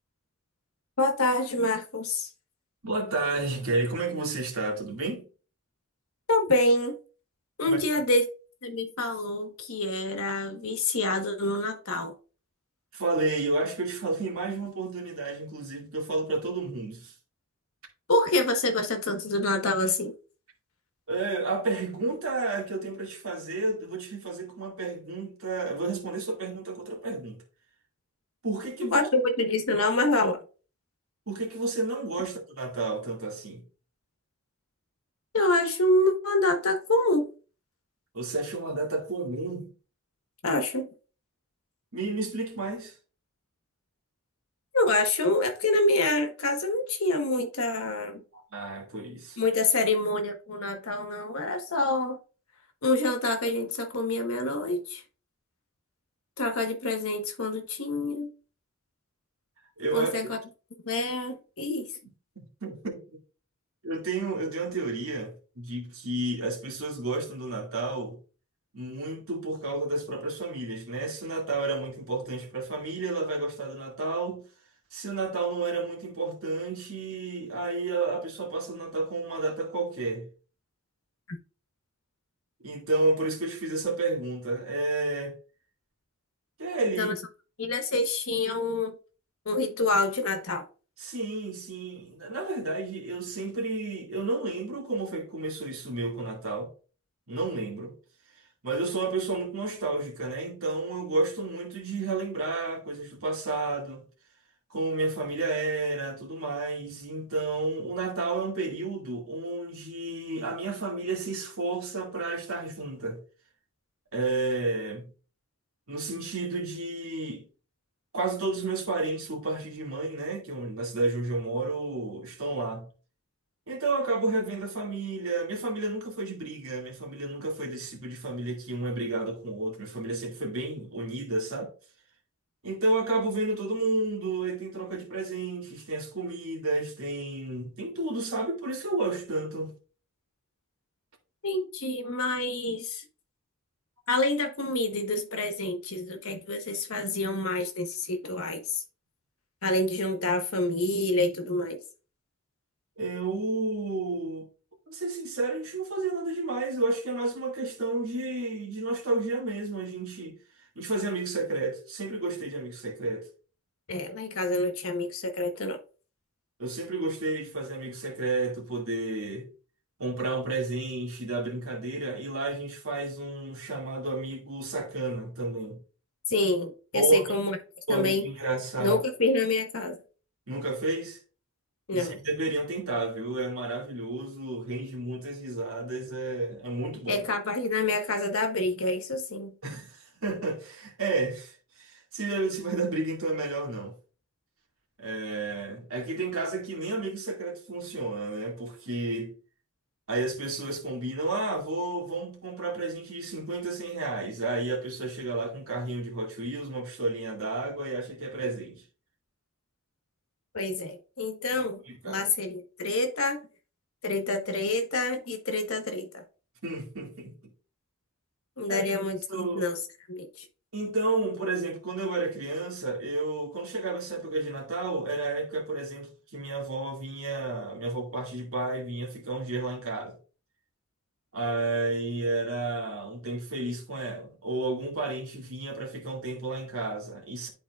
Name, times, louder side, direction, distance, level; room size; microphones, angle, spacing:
voice 1, 1.0-2.3 6.3-7.0 7.6-8.2 8.6-12.1 18.1-20.1 28.9-30.4 35.3-37.3 40.4-40.9 44.7-48.2 49.4-52.2 52.8-55.0 56.4-58.3 59.9-60.4 60.8-61.9 87.0-87.1 87.6-89.0 89.4-90.6 141.4-143.0 144.1-148.8 149.6-151.8 163.9-165.8 176.3-177.6 177.9-178.3 178.8-180.0 181.9-182.2 187.1-189.5 210.5-213.4 214.0-216.2 218.6-219.8 220.1-220.4, left 2 dB, 70° left, 1.3 m, -27 dB
voice 2, 2.8-5.3 7.7-7.8 12.9-17.1 21.1-27.4 28.4-29.1 29.7-29.9 31.3-33.6 38.1-39.7 41.9-42.9 48.3-49.4 59.8-60.2 62.4-63.0 63.8-68.2 68.7-74.4 74.9-80.3 82.6-85.4 86.6-87.1 91.0-96.7 97.3-98.0 98.6-104.0 104.7-113.2 114.1-115.1 115.9-117.4 118.1-122.9 123.7-131.7 132.6-139.7 153.0-154.5 154.9-160.4 160.8-163.2 166.6-169.5 170.0-175.8 176.9-177.4 177.9-179.0 180.5-181.2 181.9-187.2 189.6-193.9 195.0-199.3 200.1-208.8 211.5-212.2 216.6-217.3 218.7-218.9 219.3-219.7 220.7-230.2 231.3-237.5, right 3 dB, 75° right, 2.2 m, -31 dB
11.0 x 4.3 x 2.4 m
head